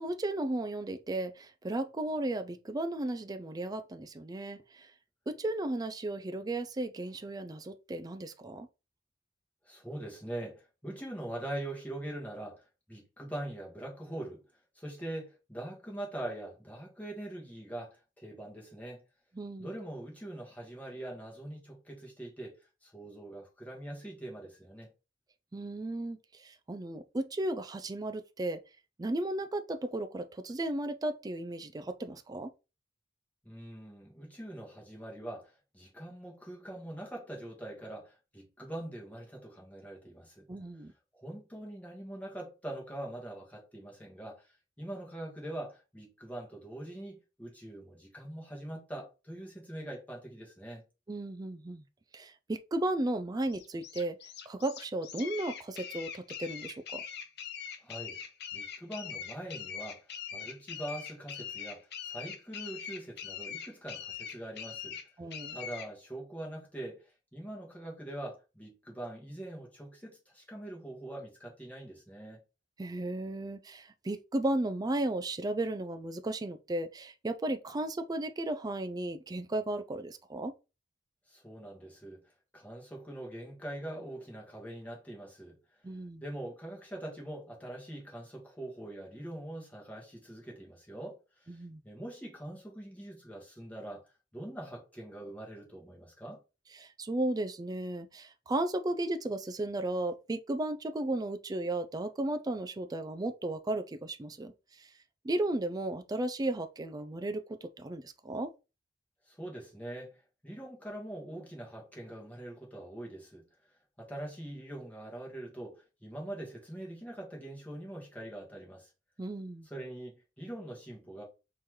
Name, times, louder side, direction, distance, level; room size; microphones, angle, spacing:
voice 1, 0.0-4.9 5.3-8.7 19.4-19.7 25.5-28.6 29.0-32.5 40.5-40.9 51.1-51.8 52.1-54.2 54.5-57.0 65.2-65.6 72.8-80.5 85.8-86.2 91.5-91.8 96.7-104.5 104.8-104.9 105.2-108.5 119.2-119.7, right 1 dB, 20° right, 0.4 m, -35 dB
voice 2, 9.6-14.4 14.8-19.0 19.6-22.5 22.8-24.9 33.4-40.5 41.1-44.5 44.8-50.8 57.8-58.2 58.5-60.0 60.3-65.0 65.5-67.0 67.3-72.4 81.3-82.2 82.5-85.6 86.2-91.6 91.8-94.0 94.3-96.4 109.3-113.4 114.0-118.9 119.7-121.2, right 1 dB, 10° left, 1.7 m, -43 dB
sound 1, 53.5-65.9, left 8 dB, 60° left, 0.7 m, -42 dB
4.3 x 3.1 x 3.6 m
head